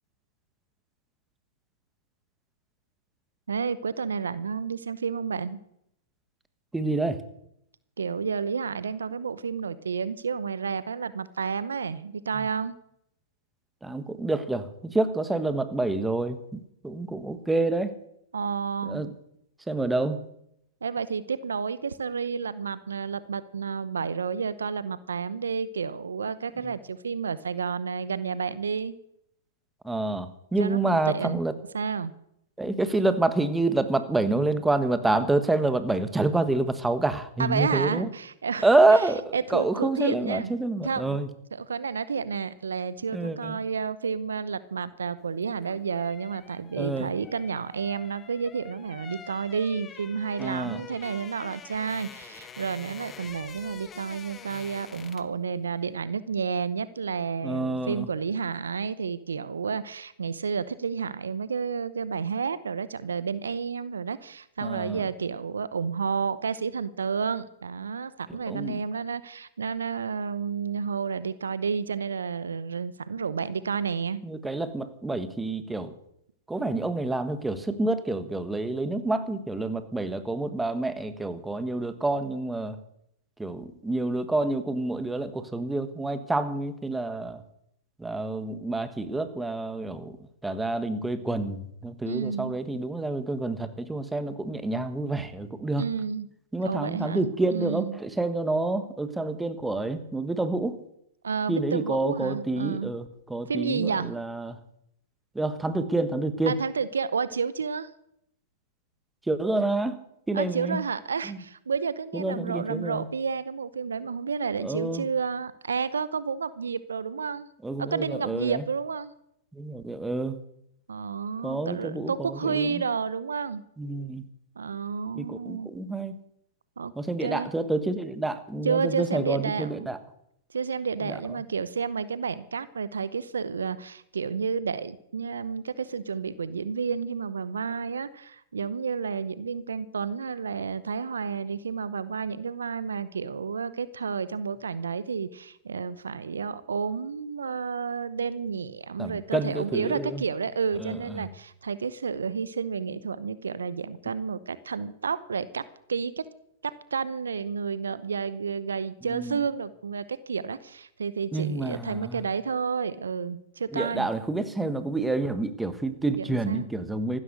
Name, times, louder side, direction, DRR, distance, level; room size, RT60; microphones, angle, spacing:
voice 1, 3.5-5.6 8.0-12.8 18.3-19.0 20.8-28.9 30.6-31.4 31.7-32.1 37.4-38.7 39.3-40.5 40.8-41.2 41.6-74.2 92.1-92.6 95.8-96.3 96.6-98.0 101.2-102.9 103.5-104.1 106.5-107.9 110.3-117.5 117.8-119.1 120.9-123.6 124.6-125.7 126.8-126.9 127.2-127.5 128.6-129.9 130.5-155.6 155.9-156.3 156.6-164.1 166.2-166.7, right 6 dB, 80° right, 16 dB, 0.8 m, -30 dB
voice 2, 6.7-7.2 12.3-12.5 13.8-18.0 18.8-19.1 19.7-20.2 26.5-26.7 29.8-31.6 32.6-38.1 38.6-41.3 43.1-43.6 46.8-47.1 50.4-50.8 57.4-58.1 64.6-65.1 68.5-68.8 74.2-75.9 76.5-82.8 83.4-87.4 88.0-95.9 96.5-100.8 101.5-104.6 105.3-106.6 109.3-110.8 111.2-111.4 112.1-113.1 114.6-115.1 117.6-118.6 119.5-120.4 121.4-122.8 123.8-124.2 125.1-126.2 126.9-130.0 131.0-131.2 149.0-150.2 150.8-151.3 159.0-159.4 161.3-162.2 163.7-167.2, right 2 dB, 5° right, 11 dB, 1.5 m, -28 dB
sound 1, 45.4-55.4 55.7-55.9, left 7 dB, 20° left, 1.2 m, -46 dB
15.0 x 13.0 x 6.6 m, 0.75 s
hypercardioid pair, 110°, 0 cm